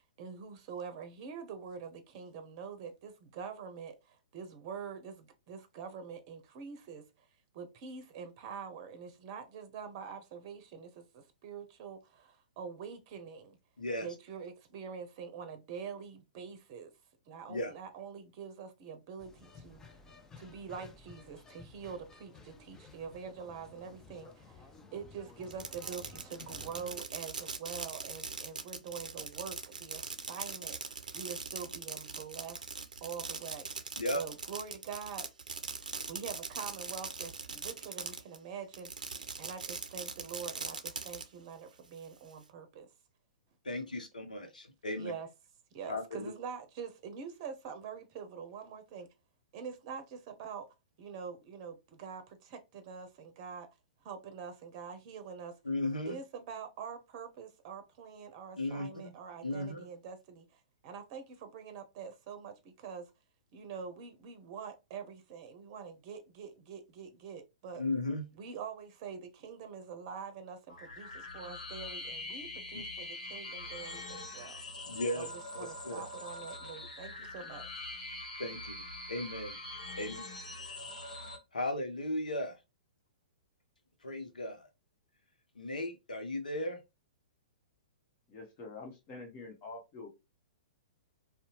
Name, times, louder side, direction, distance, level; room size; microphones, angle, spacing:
voice 1, 0.0-7.3 7.5-13.6 14.0-16.9 17.3-19.8 20.4-24.6 24.9-32.7 33.0-33.7 34.1-35.3 36.1-38.9 39.4-42.9 45.0-45.3 45.7-49.1 49.5-50.7 51.0-53.7 54.0-55.5 56.1-60.5 60.8-63.1 63.5-67.8 68.3-74.6 75.1-77.9, right 6 dB, 45° right, 0.7 m, -45 dB
voice 2, 13.8-14.1 17.5-17.7 34.0-34.2 43.6-45.1 45.9-46.3 55.6-56.2 58.6-59.1 59.4-59.9 67.7-68.3 72.7-72.8 74.8-75.3 75.8-76.0 78.4-78.8 79.1-79.6 80.0-80.2 81.5-82.6 84.0-84.7 85.6-86.8, left 1 dB, 90° left, 0.8 m, -36 dB
sound 1, 19.2-27.0, left 3 dB, 10° left, 0.5 m, -55 dB
Fireworks, 25.4-38.4 38.7-41.2, right 4 dB, 80° right, 0.5 m, -41 dB
sound 2, 70.7-81.4, left 2 dB, 70° left, 1.1 m, -43 dB
voice 3, 88.3-90.1, left 3 dB, 35° left, 1.1 m, -46 dB
2.7 x 2.1 x 2.9 m
hypercardioid pair, 115°, 4 cm